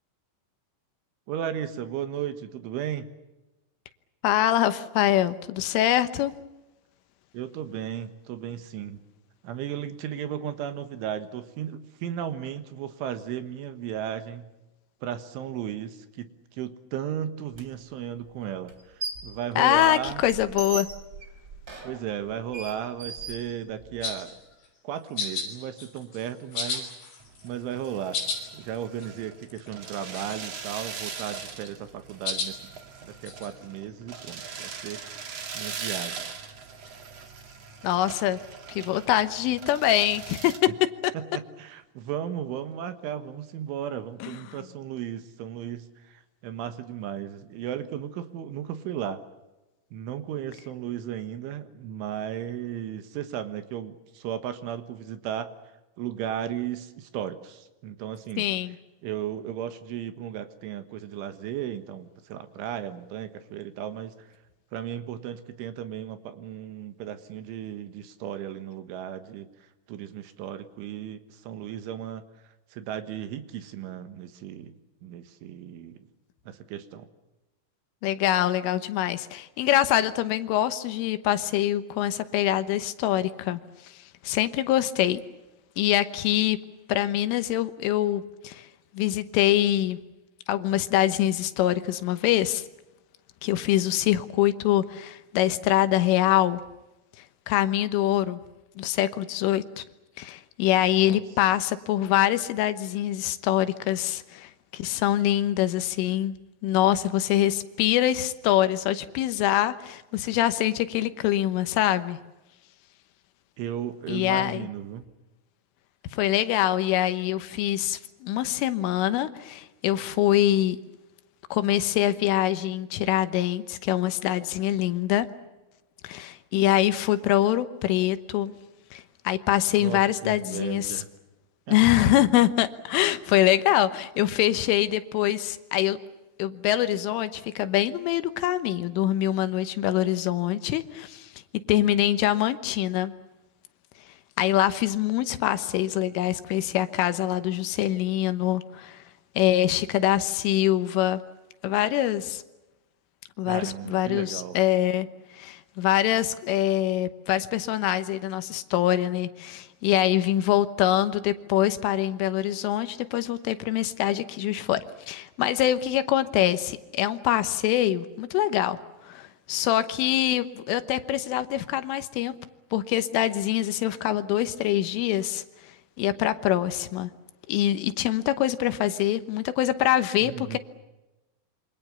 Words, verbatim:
Oi, Larissa, boa noite, tudo bem? Fala, Rafael, tudo certo? Eu tô bem, tô bem sim. Amiga, eu li- te liguei para contar a novidade. Tô fin- finalmente vou fazer minha viagem para São Luís, que, que eu tanto vinha sonhando com ela. Vai Ah, que rolar, coisa boa. pois é, vai rolar, vai ser daqui a quatro meses. Não vai ser tão perto, mas, mas vai rolar. Já organizei aqui questão de trabalho e tal, vou estar de férias da faculdade nesse, daqui a quatro meses e pronto, vai ser minha viagem. Nossa, que vontade de ir também. Vamos, vamos marcar, vamos embora, vamos todo mundo para São Luís. São Luís é massa demais. E olha que eu nunca fui, nunca fui lá. Não conheço São Luís ainda, mas você sabe, né, que eu sou apaixonado por visitar lugares históricos. Então, assim, Sim. eu, eu gosto de ir para um lugar que tenha coisa de lazer, então, sei lá, praia, montanha, cachoeira e tal, mas para mim é importante que tenha também uma pa- um pedacinho de, de história ali no lugar, de turismo histórico. E São Luís é uma cidade riquíssima nesse, nesse, nessa questão. Legal, legal demais. Engraçado, eu também gosto de passeio com essa pegada histórica. Sempre gostei. E aqui para Minas eu, eu visitei algumas cidadezinhas históricas uma vez, que eu fiz o circuito da Estrada Real, Caminho do Ouro, do século dezoito. E aí ele Nossa. passa por várias cidadezinhas históricas que são lindas, assim. Nossa, você respira história, só de pisar, você já sente aquele clima, sabe? Eu, eu E aí imagino, viu? foi legal. E aí eu fiz uma semana, eu fui, comecei a viagem em Tiradentes, que é uma cidadezinha linda. E aí fui para Ouro Preto. Aí passei em Nossa, várias que inveja. cidadezinhas. Foi legal. Eu fechei depois. Aí eu, eu- Belo Horizonte fica bem no meio do caminho. Dormi uma noite em Belo Horizonte e terminei em Diamantina. Aí lá fiz muitos passeios legais. Conheci a casa lá do Juscelino, é, Chica da Silva, várias, Ah, vários, é muito vários, legal. é, várias, é, vários personagens aí da nossa história, né? E aí vim voltando, depois parei em Belo Horizonte, depois voltei para minha cidade aqui de Juiz de Fora. Mas aí o que que acontece? É um passeio muito legal. Só que eu até precisava ter ficado mais tempo, porque as cidadezinhas assim eu ficava dois, três dias, ia para a próxima. E, e tinha muita coisa para fazer, muita coisa para ver, porque Uhum.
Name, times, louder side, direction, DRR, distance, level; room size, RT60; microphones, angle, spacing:
voice 1, 1.3-3.1 7.3-9.0 9.4-14.5 15.0-20.2 21.8-24.4 24.8-27.0 27.4-28.2 28.5-32.6 33.0-35.0 35.5-36.3 40.7-40.8 41.1-49.2 49.9-55.5 56.0-58.5 59.0-64.3 64.7-69.5 69.9-72.2 72.7-74.8 75.0-76.1 76.5-77.1 101.0-101.2 113.6-115.0 129.8-131.1 131.7-131.8 153.5-154.6 180.2-180.6, right 10 dB, 75° right, 10 dB, 3.8 m, -35 dB
voice 2, 4.2-6.3 19.6-20.9 37.8-38.4 38.7-40.7 41.0-41.1 44.2-44.3 58.4-58.8 78.0-83.6 84.2-85.2 85.8-86.6 86.9-88.6 89.0-90.0 90.5-92.6 93.4-96.6 97.5-98.4 98.8-99.8 100.2-106.4 106.6-112.2 114.1-114.7 116.1-120.8 121.5-125.3 126.0-128.5 128.9-131.0 131.7-136.0 136.4-141.3 141.7-143.1 144.4-149.0 149.4-151.2 151.6-152.4 153.4-155.1 155.3-164.8 165.1-168.8 169.1-172.3 172.7-175.4 176.0-177.1 177.5-180.6, left 13 dB, 80° left, 11 dB, 3.6 m, -24 dB
Door Squeak, 17.5-17.6 18.7-19.4 19.7-24.1, right 3 dB, 20° right, 3.3 m, -38 dB
sound 1, 24.0-24.3 25.2-25.5 25.8-26.3 26.5-27.5 27.9-28.4 28.7-28.8 29.0-29.1 29.5-29.9 30.1-30.6 31.1-31.7 32.2-32.5 33.3-33.5, left 4 dB, 60° left, 8.2 m, -32 dB
sound 2, 27.2-40.6, right 6 dB, 50° right, 2.0 m, -40 dB
27.0 x 25.5 x 7.0 m, 1.0 s
omnidirectional pair, 5.9 m